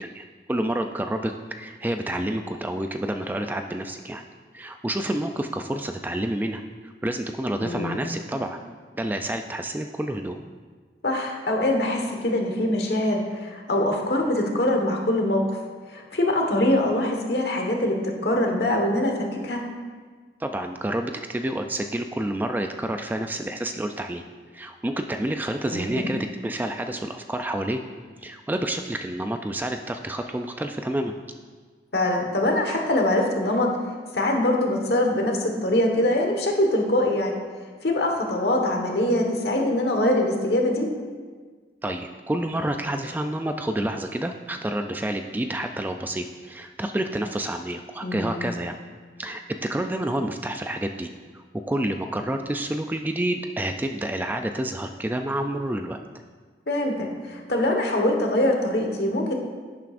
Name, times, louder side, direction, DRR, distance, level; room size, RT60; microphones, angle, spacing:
voice 1, 0.0-4.2 4.5-8.6 8.9-10.4 20.4-24.2 24.5-27.8 28.2-31.1 41.8-48.8 49.2-51.1 51.3-56.0, right 1 dB, 10° right, 5 dB, 0.3 m, -29 dB
voice 2, 7.6-8.0 11.0-15.6 15.9-19.6 25.7-26.1 31.9-33.7 34.1-37.3 37.8-40.9 48.0-48.5 56.7-59.3, left 1 dB, 60° left, 2 dB, 1.4 m, -23 dB
11.0 x 9.1 x 2.5 m, 1.5 s
head